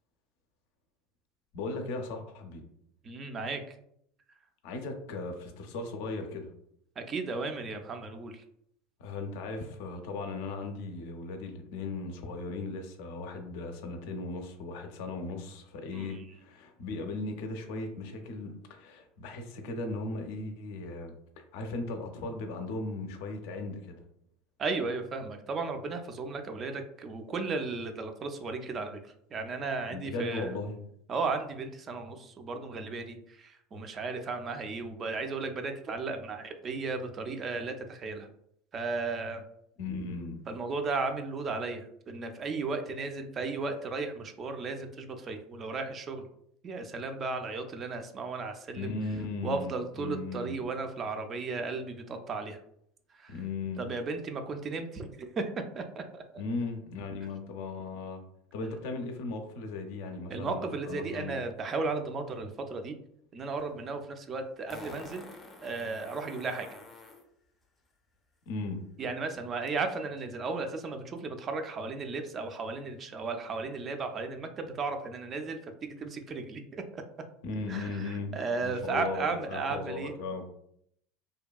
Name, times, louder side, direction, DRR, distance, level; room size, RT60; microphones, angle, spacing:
voice 1, 1.5-2.6 4.6-6.5 9.0-21.1 21.5-24.0 29.9-30.8 39.8-40.4 48.8-50.6 53.3-53.9 56.4-58.2 58.5-61.4 68.5-68.8 77.4-78.4 78.6-80.5, left 3 dB, 65° left, 4 dB, 0.4 m, -37 dB
voice 2, 3.0-3.8 7.0-8.4 15.9-16.2 24.6-29.0 29.3-30.6 31.1-38.3 38.7-39.4 40.5-46.2 46.6-48.9 49.4-52.6 53.1-53.4 53.8-56.2 60.3-63.0 63.3-65.2 65.6-66.8 69.0-77.0 77.7-80.1, right 3 dB, 35° right, 6 dB, 0.3 m, -35 dB
Fart, 63.6-63.7 64.7-67.2 69.7-69.8, left 3 dB, 20° left, 0.5 m, -48 dB
2.6 x 2.2 x 2.3 m, 0.72 s
hypercardioid pair, 80°, 0 cm